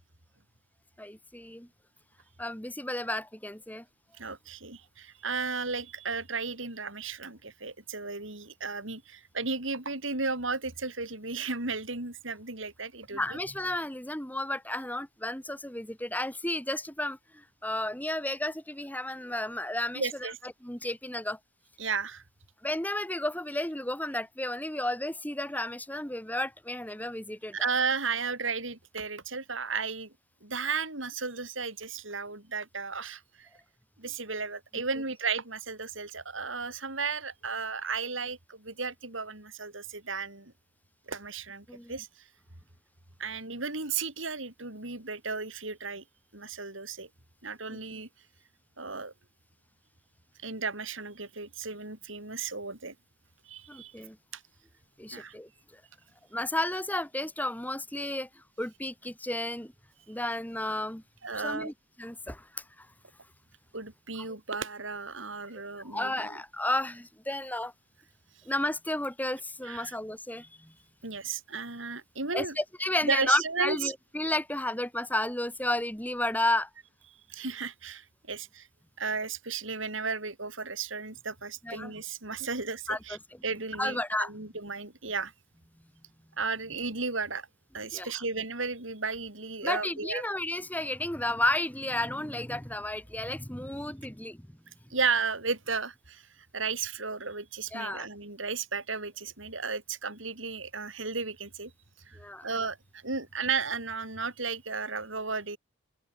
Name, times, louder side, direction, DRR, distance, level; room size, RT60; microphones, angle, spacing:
voice 1, 1.0-1.7 2.4-3.8 13.1-20.1 20.6-21.4 22.6-27.7 41.7-41.9 47.7-47.8 53.7-54.2 55.0-55.8 56.3-59.7 60.1-61.0 61.4-61.7 62.0-62.9 65.8-67.7 68.5-70.7 72.3-76.7 81.6-81.9 82.9-83.4 83.8-84.3 87.9-88.1 89.6-94.5 97.7-98.1 102.1-102.5, left 1 dB, 10° left, 4.0 m, -32 dB
voice 2, 4.2-13.4 19.9-20.3 21.8-22.2 27.5-30.1 30.4-33.5 34.0-40.5 41.1-42.1 43.2-46.0 46.3-47.1 47.4-48.1 48.8-49.1 50.4-52.9 53.5-53.9 54.3-54.4 55.1-55.3 61.2-61.7 63.7-66.4 69.6-69.9 71.0-72.6 73.0-73.9 77.3-78.7 79.0-83.2 83.4-85.3 86.4-87.5 87.7-90.2 94.9-96.2 96.5-101.7 102.1-105.6, right 4 dB, 75° right, 5.7 m, -34 dB
open air
head